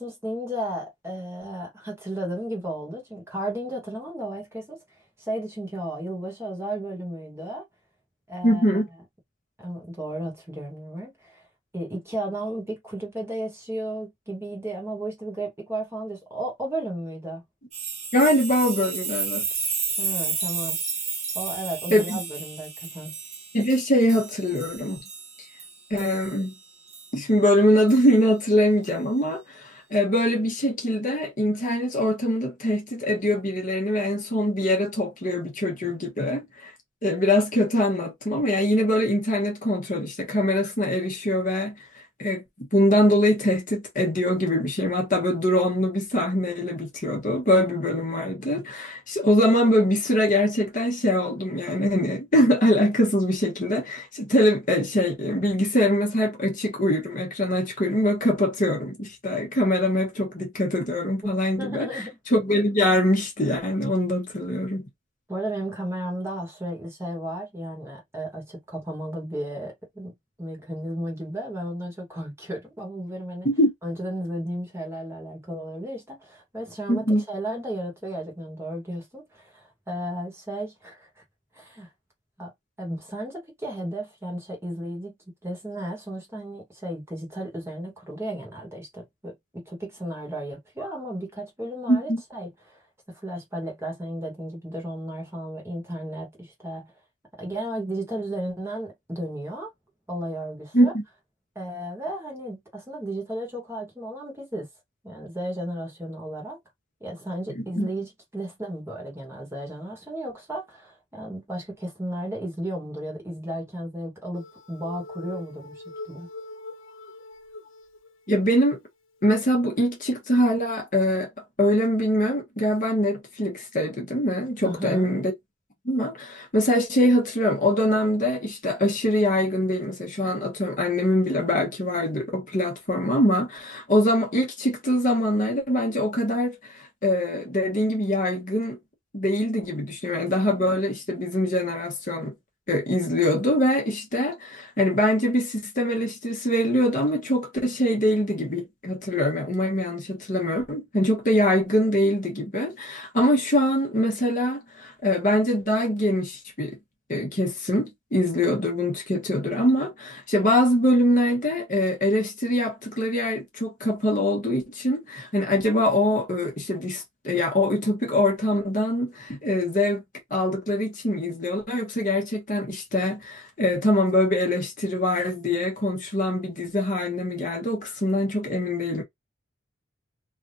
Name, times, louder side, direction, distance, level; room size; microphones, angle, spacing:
voice 1, 0.0-7.6 8.3-8.8 9.6-11.5 11.7-17.4 20.0-20.8 21.3-23.2 61.2-62.2 65.3-70.1 70.4-73.5 73.8-81.1 81.5-81.9 82.4-82.5 82.8-85.1 85.4-92.8 93.1-96.9 97.4-99.7 100.1-100.9 101.5-104.7 105.0-106.6 107.0-116.3 124.6-125.1, right 1 dB, 15° right, 1.3 m, -34 dB
voice 2, 8.4-8.8 18.1-19.4 21.9-22.2 23.5-25.0 25.9-26.5 27.1-36.7 37.0-41.9 42.2-62.0 62.3-64.8 73.4-73.7 76.9-77.2 91.9-92.2 100.7-101.0 107.5-107.9 118.3-118.8 119.2-121.3 121.6-125.3 125.8-138.8 139.1-142.3 142.7-156.8 157.1-170.0 170.3-179.0, left 1 dB, 40° left, 1.2 m, -23 dB
sound 1, 17.7-26.4 26.9-27.1 27.9-28.0, right 5 dB, 35° right, 1.0 m, -31 dB
sound 2, 114.3-118.2 118.7-118.8 119.2-119.3, left 2 dB, 75° left, 0.6 m, -42 dB
3.4 x 2.5 x 2.7 m
head